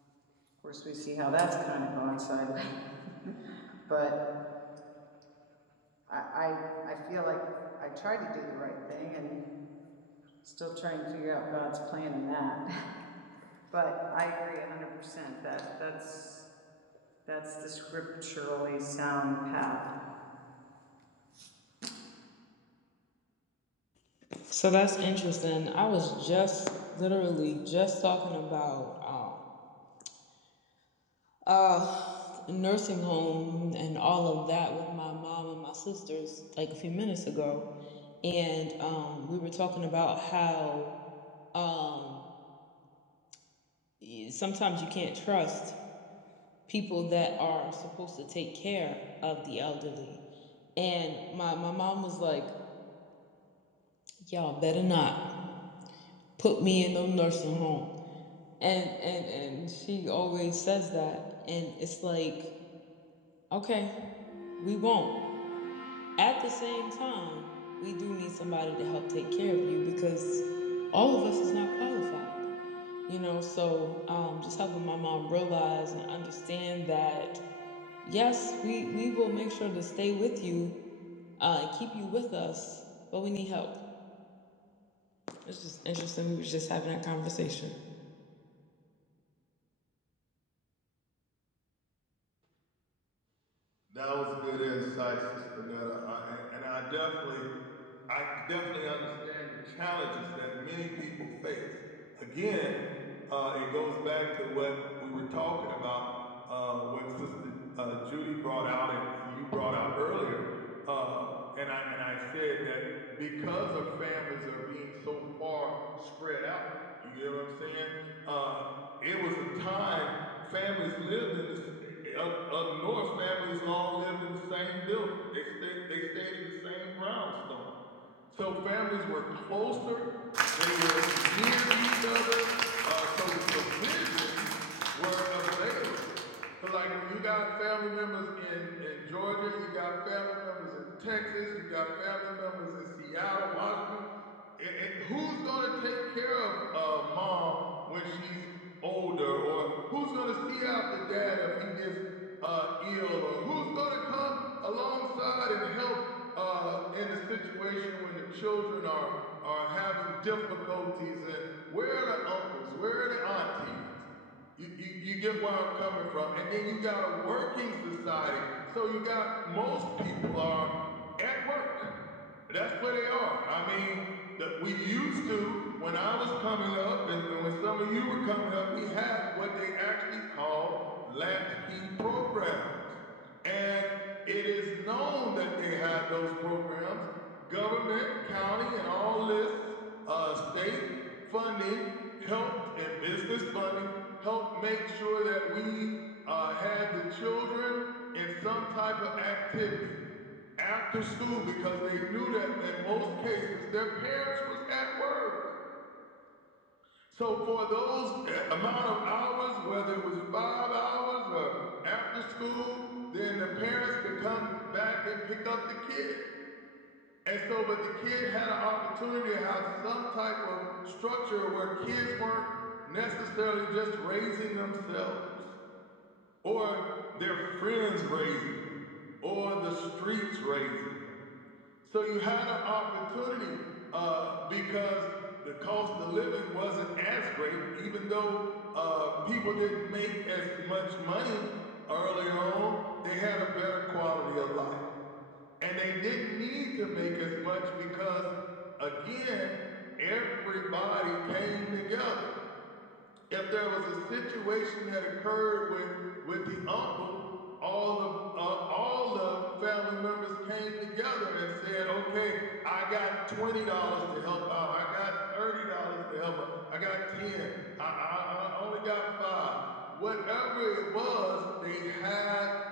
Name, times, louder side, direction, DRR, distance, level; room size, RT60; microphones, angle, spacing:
voice 1, 0.6-2.9 3.2-4.1 6.1-7.4 7.8-9.4 10.6-12.9 13.3-13.4 13.7-16.4 17.3-19.8 21.4-21.5 21.8-21.9, right 2 dB, 50° right, 2 dB, 0.9 m, -35 dB
voice 2, 24.3-29.4 31.5-37.6 38.2-40.9 41.5-42.2 44.0-45.6 46.7-50.2 50.8-52.5 54.3-55.1 55.9-56.0 56.4-57.8 58.6-62.3 63.5-63.9 64.6-65.1 66.2-67.5 67.8-70.4 70.9-72.3 73.1-77.3 78.1-80.7 81.4-82.8 83.1-83.7 85.5-87.8, left 4 dB, 35° left, 7 dB, 0.3 m, -32 dB
sound 1, 64.2-80.8, right 1 dB, 10° right, 1.5 m, -38 dB
voice 3, 93.9-97.4 98.1-101.6 102.2-102.8 103.3-104.7 105.0-106.0 106.5-112.8 113.1-116.7 117.0-117.9 118.2-118.6 119.0-120.1 120.5-127.7 128.3-130.1 130.5-132.5 132.9-134.5 134.9-136.0 136.6-144.0 144.6-147.6 147.9-148.4 148.8-151.9 152.4-156.0 156.3-159.1 159.4-161.4 161.7-163.8 164.6-168.4 168.7-170.7 171.2-171.9 172.5-174.0 174.4-180.7 181.0-182.7 183.4-183.9 184.3-187.0 187.4-189.5 190.1-190.8 191.3-191.8 192.2-193.9 194.2-195.9 196.3-197.8 198.1-199.9 200.6-205.6 207.1-211.5 211.8-212.8 213.1-216.2 217.2-222.4 222.9-225.2 226.4-226.8 227.1-228.8 229.2-231.1 231.9-233.6 233.9-235.1 235.4-238.4 238.7-241.4 241.9-242.7 243.0-244.8 245.6-248.2 248.8-249.5 250.0-252.3 253.3-255.9 256.2-257.2 257.6-262.3 262.6-267.5 267.8-269.6 269.9-272.5, right 1 dB, 25° right, -1 dB, 1.3 m, -34 dB
sound 2, 130.3-136.8, right 5 dB, 75° right, 0.6 m, -32 dB
14.0 x 5.7 x 4.3 m, 2.7 s
head